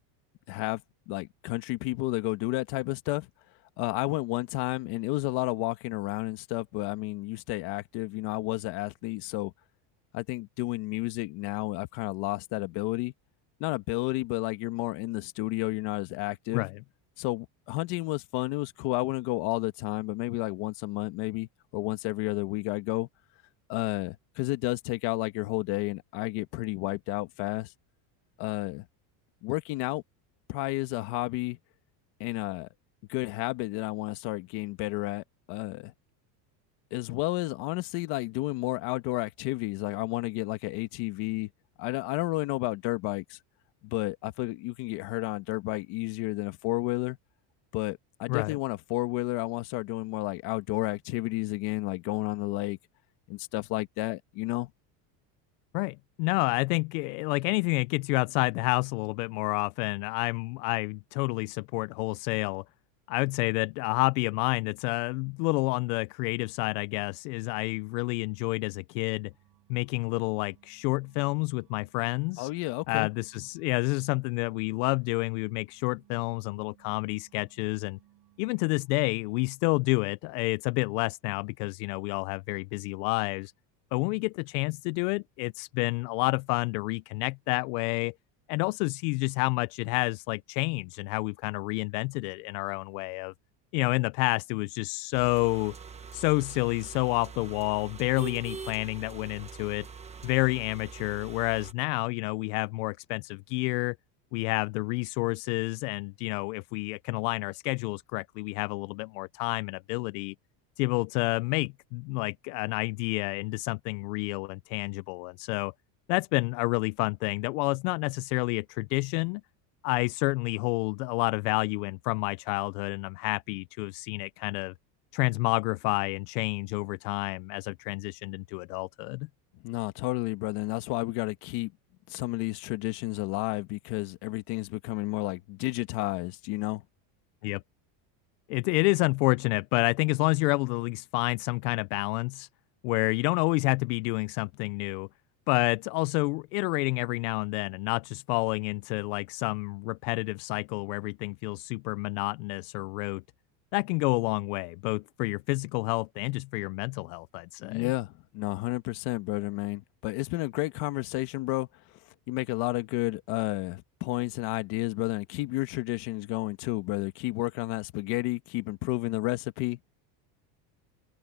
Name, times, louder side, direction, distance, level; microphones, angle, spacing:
voice 1, 0.5-0.8 1.1-3.3 3.8-9.5 10.1-13.1 13.6-16.7 17.2-23.1 23.7-27.7 28.4-28.8 29.4-30.0 30.5-31.6 32.2-32.7 33.1-35.9 36.9-41.5 41.8-43.4 43.8-47.2 47.7-52.8 53.3-54.7 72.4-73.1 129.6-131.7 132.1-136.8 157.6-161.7 162.3-169.8, left 20 dB, 55° left, 1.7 m, -31 dB
voice 2, 55.7-62.6 63.1-69.3 69.7-72.5 72.9-78.0 78.4-83.5 83.9-88.1 88.5-93.3 93.7-95.7 96.1-99.9 100.2-104.0 104.3-110.3 110.8-115.7 116.1-119.4 119.8-124.7 125.1-129.3 137.4-137.6 138.5-142.5 142.8-145.1 145.5-153.2 153.7-157.9, left 26 dB, 75° left, 0.6 m, -29 dB
sound 1, 69.3-79.0, right 15 dB, 45° right, 7.2 m, -64 dB
sound 2, 95.1-101.7, right 5 dB, 15° right, 1.2 m, -43 dB
cardioid pair, 165°, 48 cm